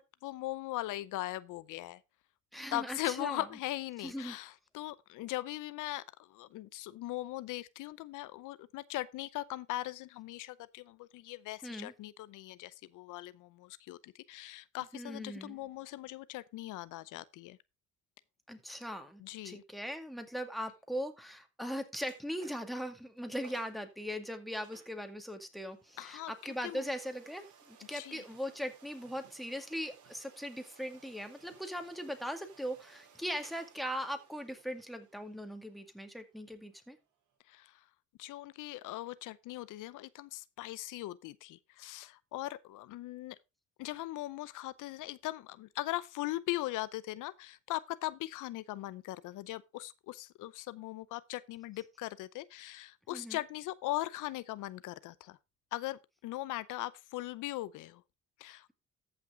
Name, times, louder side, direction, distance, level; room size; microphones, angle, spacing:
voice 1, 0.0-2.0 2.7-17.6 19.2-19.6 26.0-26.3 26.6-26.8 27.9-28.2 37.5-37.7 38.2-43.4 43.8-55.4 55.7-58.0 58.4-58.7, left 16 dB, 85° left, 0.6 m, -40 dB
voice 2, 2.5-3.5 4.0-4.4 11.6-11.9 14.9-15.6 18.5-37.0 53.1-53.4, equal, ahead, 2.1 m, -40 dB
sound 1, 22.1-22.8 23.2-23.3 23.4-23.9 24.6-37.4, right 7 dB, 75° right, 3.2 m, -61 dB
14.0 x 5.9 x 3.6 m
cardioid pair, 90°, 30 cm